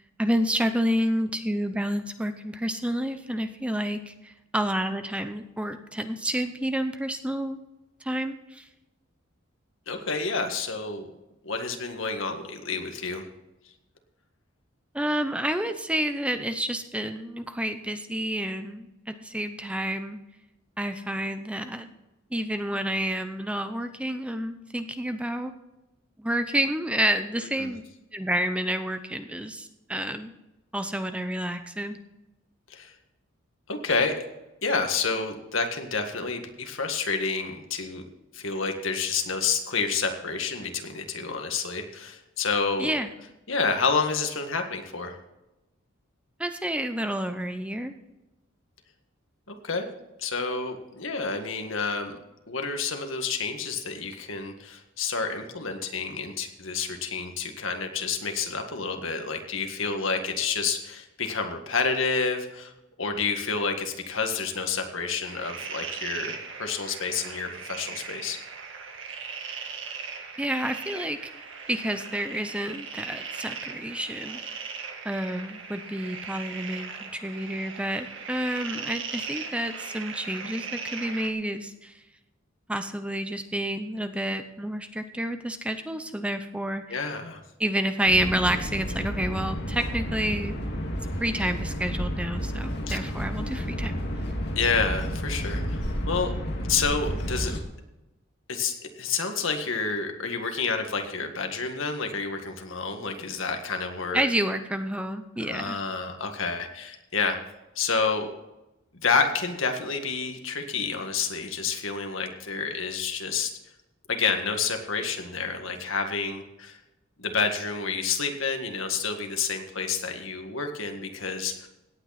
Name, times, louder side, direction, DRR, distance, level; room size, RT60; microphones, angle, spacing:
voice 1, 0.2-7.6 8.0-8.7 14.9-20.2 20.8-21.9 22.3-25.5 26.2-27.8 28.1-30.3 30.7-32.0 42.8-43.1 46.4-47.9 70.4-71.2 71.7-74.4 75.0-81.9 82.7-87.0 87.6-90.5 91.2-94.0 104.1-105.8, right 1 dB, 5° right, 8 dB, 0.7 m, -29 dB
voice 2, 9.9-11.1 11.4-13.2 27.6-27.7 32.7-32.9 33.7-34.1 34.6-38.0 38.3-42.9 43.5-45.2 49.5-49.9 50.2-52.2 52.5-62.7 63.0-68.4 86.9-87.4 92.9-93.0 94.6-96.3 96.7-97.5 98.5-104.3 105.4-107.4 107.8-108.3 109.0-113.5 114.1-116.8 117.2-121.7, left 5 dB, 70° left, 5 dB, 1.8 m, -29 dB
sound 1, 65.2-81.3, right 5 dB, 60° right, 2.0 m, -38 dB
sound 2, 88.0-97.6, equal, 55° left, 2.2 m, -31 dB
17.0 x 9.0 x 4.2 m, 0.97 s
head